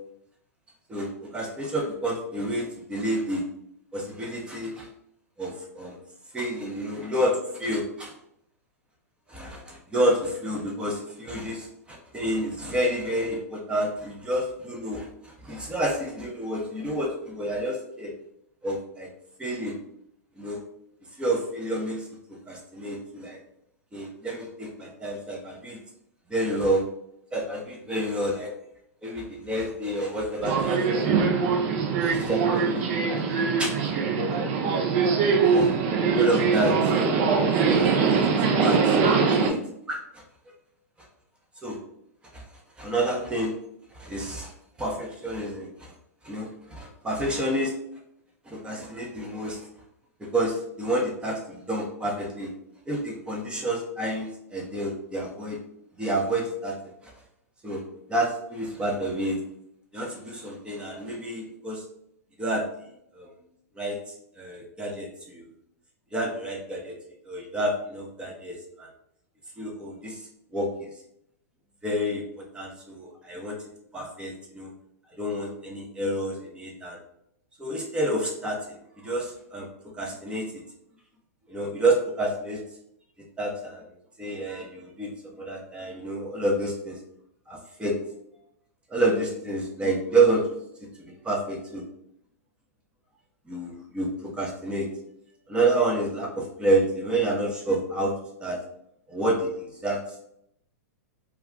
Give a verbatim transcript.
So procrastination becomes a way to delay the possibility of um, failing. You know, you don't want to fail. You don't want to fail because you feel this thing is very, very important. You just don't know. It's not as if you don't know what you know what to do, but you're just scared of like failing. You know, the fear of failure makes you procrastinate to like, okay, let me take my time so I can do it very well. So I can do it very well, like maybe the next day or whatever. So another thing is perfectionism. You know, perfectionists procrastinate the most because they want the task to be done perfectly. If the conditions aren't ideal, they avoid they avoid starting. So that is part of it. You want to do something, and maybe because you don't have the um, right uh, gadget to, you don't have the right gadget to, or you don't have enough gadgets, and you feel, oh, this work is very important, so I want it perfect. You know, I don't want any errors in it, and so instead of starting, you just um, procrastinate it. You know, you just procrastinate the task and say uh, you will do it some other time. You know, all of those things affect all of these things. Like you just want it to be perfect, so you you procrastinate. Another one is lack of clarity. When you are not sure of how to start or what the exact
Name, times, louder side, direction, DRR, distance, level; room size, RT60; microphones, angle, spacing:
voice 1, 0.9-3.4 3.9-4.9 5.4-6.0 6.3-8.1 9.3-18.1 18.6-19.1 19.4-19.8 20.4-20.6 21.1-22.2 22.5-23.4 23.9-25.8 26.3-26.8 27.3-28.5 29.0-31.0 32.0-32.8 33.3-33.9 35.5-35.7 36.1-36.9 37.6-39.6 39.9-40.2 41.6-41.8 42.3-42.5 42.8-43.5 43.9-45.9 46.2-47.7 48.4-49.7 50.2-52.5 52.9-55.6 55.9-56.8 57.0-57.1 57.6-57.8 58.1-59.4 59.9-61.8 62.4-62.6 63.1-63.3 63.7-65.4 66.1-67.0 67.2-68.9 69.6-70.9 71.8-73.6 73.9-74.7 75.1-77.0 77.6-79.7 79.9-80.6 81.5-82.6 83.4-83.9 84.2-87.0 87.5-88.0 88.9-90.5 91.0-91.8 93.5-94.9 95.5-98.1 98.4-98.6 99.1-100.2, right 1 dB, 10° right, -1 dB, 0.7 m, -29 dB
Subway metro underground, 30.4-39.5, right 5 dB, 45° right, 0.5 m, -22 dB
2.3 x 2.2 x 3.6 m, 0.75 s
hypercardioid pair, 110°, 9 cm